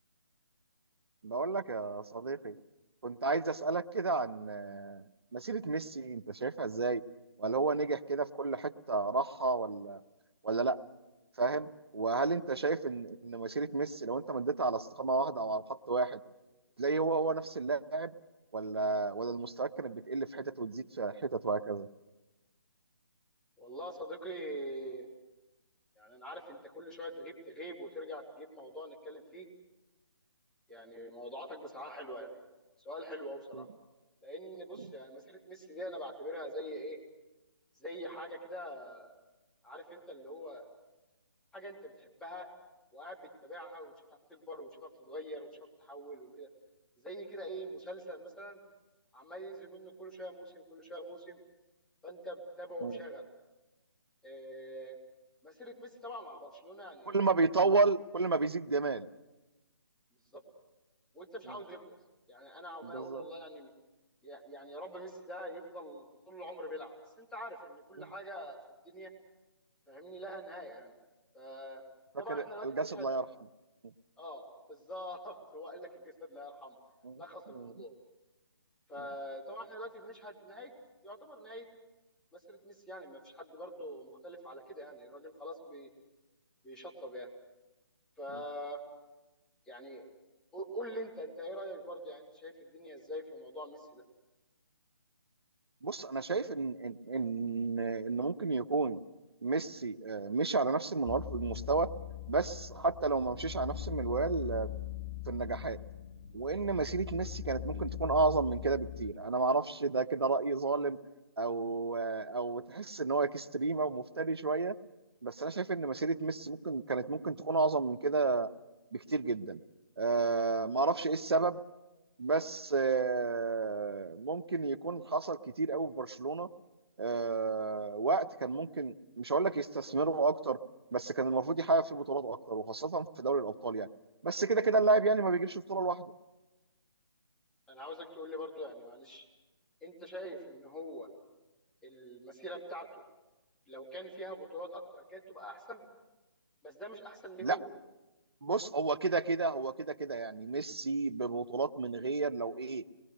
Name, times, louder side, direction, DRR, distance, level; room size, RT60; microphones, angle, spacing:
voice 1, 1.2-2.6 3.0-5.1 5.3-7.1 7.4-10.0 10.4-10.8 11.4-16.2 16.8-18.1 18.5-21.9 33.5-33.6 52.8-53.0 57.1-59.1 61.5-61.6 62.8-63.2 68.0-68.1 72.3-73.2 77.0-77.2 77.5-77.7 88.3-88.4 95.8-99.0 99.4-101.9 102.3-104.7 105.3-105.8 106.3-111.0 111.4-114.8 115.2-118.5 118.9-119.6 120.0-121.6 122.2-126.5 127.0-130.6 130.9-133.9 134.2-136.1 147.4-147.6 148.4-152.8, right 3 dB, 75° right, 11 dB, 1.0 m, -31 dB
voice 2, 23.6-25.1 26.0-29.5 30.7-32.4 32.8-33.7 34.2-37.0 37.8-39.2 39.6-40.7 41.5-42.5 42.9-43.9 44.3-45.5 45.8-46.5 47.0-48.6 49.1-51.4 52.0-53.2 54.2-55.0 55.4-57.2 60.3-60.4 61.1-61.9 62.3-63.7 64.2-68.6 68.8-69.1 69.9-70.9 71.3-71.8 72.2-73.1 74.2-75.9 76.2-76.8 77.2-77.9 78.9-80.7 81.0-81.7 82.3-85.9 86.6-87.3 88.2-88.8 89.7-90.1 90.5-94.0 137.7-139.2 139.8-141.1 141.8-143.0 143.7-145.8 146.6-147.7, equal, 5° left, -2 dB, 3.1 m, -44 dB
sound 1, 101.1-109.1, left 12 dB, 30° left, 0.8 m, -41 dB
25.0 x 21.5 x 6.6 m, 1.1 s
figure-of-eight pair, 150°, 13 cm